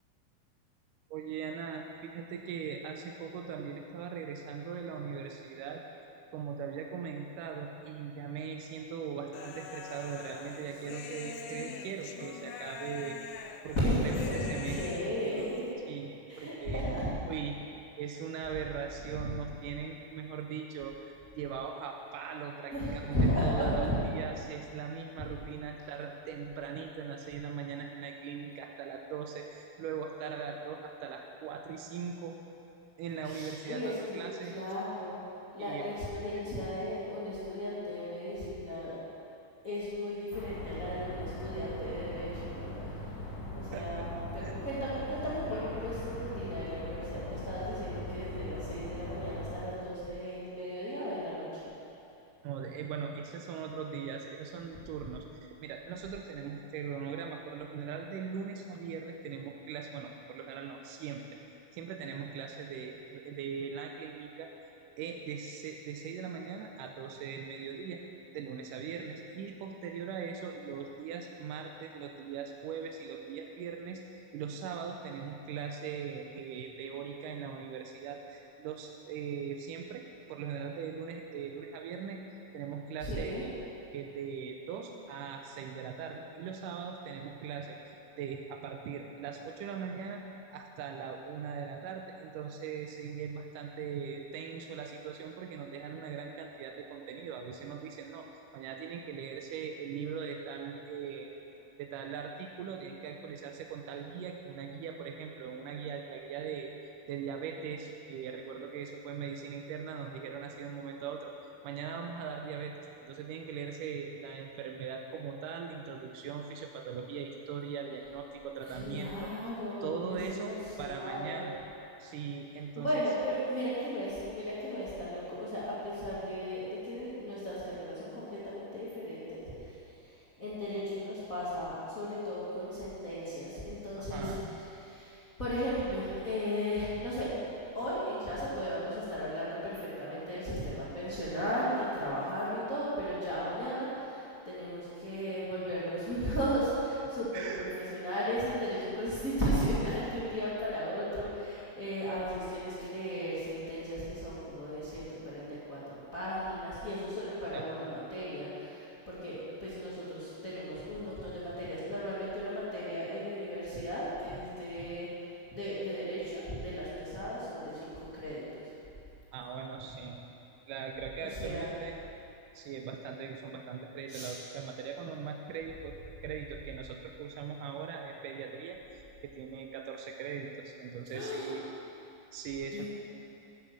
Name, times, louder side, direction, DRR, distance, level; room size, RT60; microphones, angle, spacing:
voice 1, 1.1-5.8 6.3-13.2 13.6-14.1 14.5-14.9 15.2-15.4 15.9-16.8 17.3-17.6 18.0-32.4 33.0-34.5 35.6-35.8 43.7-44.1 44.4-44.5 52.4-61.3 61.7-64.5 65.0-68.0 68.3-82.2 82.5-83.5 83.9-90.2 90.5-98.3 98.5-101.4 101.8-106.7 107.1-111.3 111.6-119.3 119.8-120.5 120.8-121.5 122.0-122.9 134.0-134.4 147.3-147.7 157.5-157.7 169.3-170.3 170.7-171.9 172.5-181.6 182.3-182.9, right 6 dB, 80° right, 3 dB, 2.1 m, -40 dB
Human voice, 9.3-15.7, left 8 dB, 80° left, 1.8 m, -44 dB
voice 2, 13.7-15.7 16.3-17.1 19.0-19.4 22.7-24.0 25.2-25.3 33.2-35.2 35.5-39.0 39.6-42.9 43.5-51.7 83.0-83.4 118.6-121.4 122.7-137.3 137.7-155.8 156.1-168.6 171.2-171.8 174.1-174.3 181.1-181.6 182.7-182.9, equal, 30° left, -10 dB, 1.7 m, -35 dB
sound 1, 40.3-49.7, left 1 dB, 65° left, 2.8 m, -40 dB
9.4 x 8.7 x 6.4 m, 3.0 s
omnidirectional pair, 3.9 m